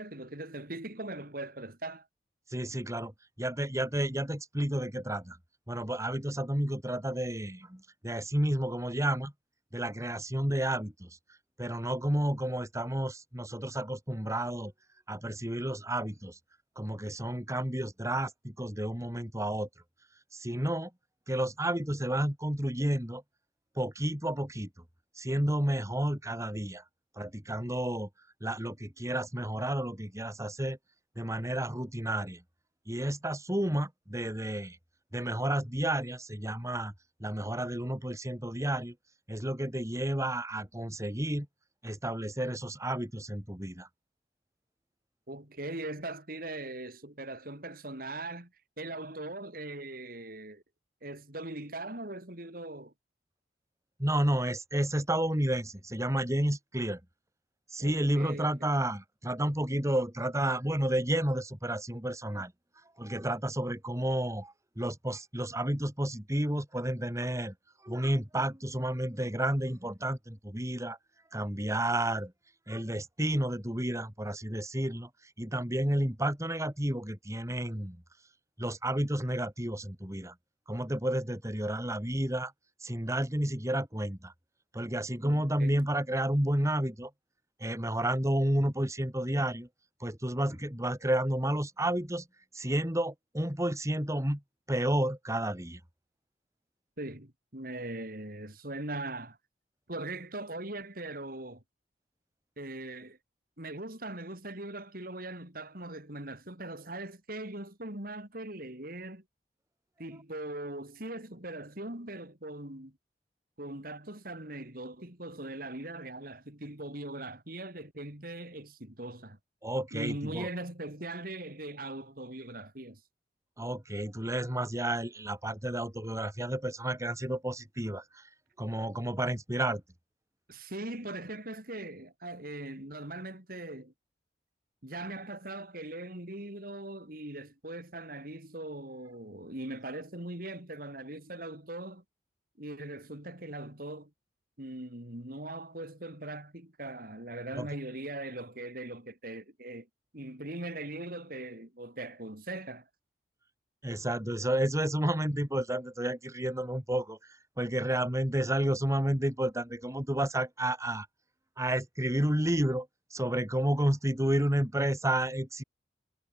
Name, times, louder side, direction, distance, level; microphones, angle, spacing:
voice 1, 0.0-2.1 45.3-48.5 48.8-50.6 51.0-52.9 57.8-58.5 85.2-85.9 97.0-99.4 99.9-101.6 102.6-103.2 103.6-109.2 110.0-112.9 113.6-119.4 119.9-123.0 130.5-133.9 134.8-142.0 142.6-144.1 144.6-149.9 150.1-152.9, right 2 dB, 55° right, 5.1 m, -40 dB
voice 2, 2.5-3.1 3.4-5.4 5.7-9.3 9.7-11.2 11.6-14.7 15.1-16.4 16.8-19.7 20.3-20.9 21.3-23.2 23.8-24.7 25.2-26.8 27.2-28.1 28.4-30.8 31.2-32.4 32.9-34.8 35.1-36.9 37.2-38.9 39.3-41.5 41.8-43.9 54.0-57.0 57.7-62.5 63.0-67.5 67.8-71.0 71.3-72.3 72.7-78.0 78.6-80.3 80.7-82.5 82.8-84.3 84.7-87.1 87.6-89.7 90.0-92.3 92.5-94.4 94.7-95.8 119.6-120.5 123.6-128.3 128.6-129.8 147.6-147.7 153.8-161.1 161.6-165.6, right 1 dB, 15° right, 3.4 m, -31 dB
head